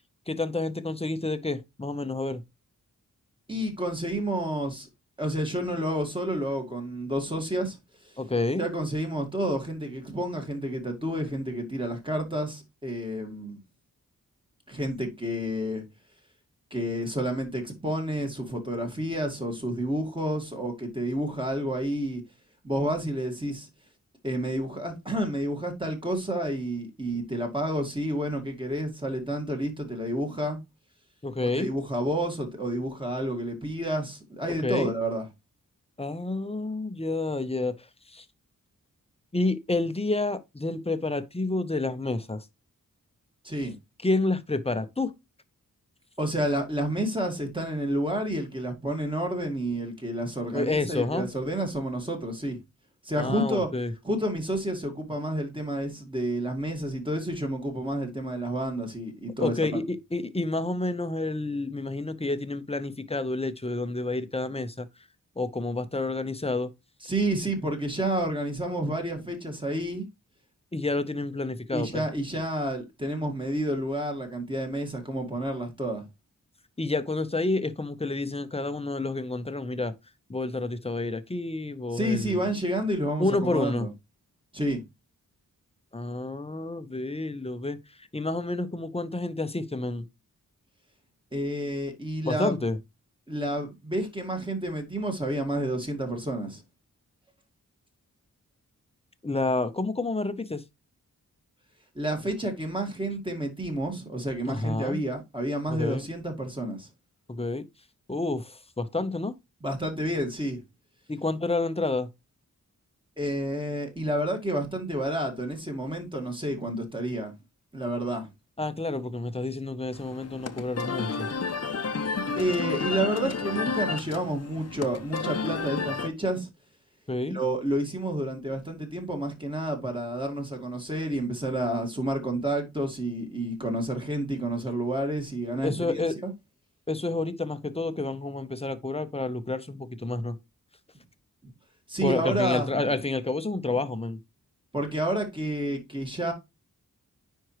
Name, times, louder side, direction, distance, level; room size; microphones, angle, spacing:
voice 1, 0.3-2.4 8.2-8.6 31.2-31.7 34.6-34.9 36.0-38.3 39.3-42.5 44.0-45.1 50.5-51.3 53.2-53.9 59.4-64.9 65.4-66.7 70.7-72.0 76.8-79.9 80.3-82.4 83.2-83.9 85.9-90.1 92.2-92.8 99.2-100.6 104.5-105.0 105.7-106.1 107.3-107.7 108.1-109.3 111.1-112.1 118.6-121.3 127.1-127.4 135.6-136.2 136.9-140.4 142.0-144.2, left 2 dB, 20° left, 0.8 m, -29 dB
voice 2, 3.5-4.9 5.2-7.8 8.0-8.1 8.6-13.6 14.7-15.8 16.7-22.2 22.6-23.7 24.2-30.6 31.4-35.2 43.4-43.7 46.2-52.6 53.0-53.7 54.0-59.8 67.1-70.1 71.7-76.0 81.9-83.9 84.5-84.8 91.3-92.5 93.3-96.6 102.0-106.9 109.6-110.6 113.2-117.3 117.7-118.3 122.3-126.5 127.3-136.3 141.9-142.9 144.7-146.3, right 1 dB, 15° right, 2.0 m, -30 dB
sound 1, 119.9-126.1, left 4 dB, 50° left, 0.8 m, -31 dB
9.8 x 4.5 x 3.1 m
wide cardioid pair, 95°, 34 cm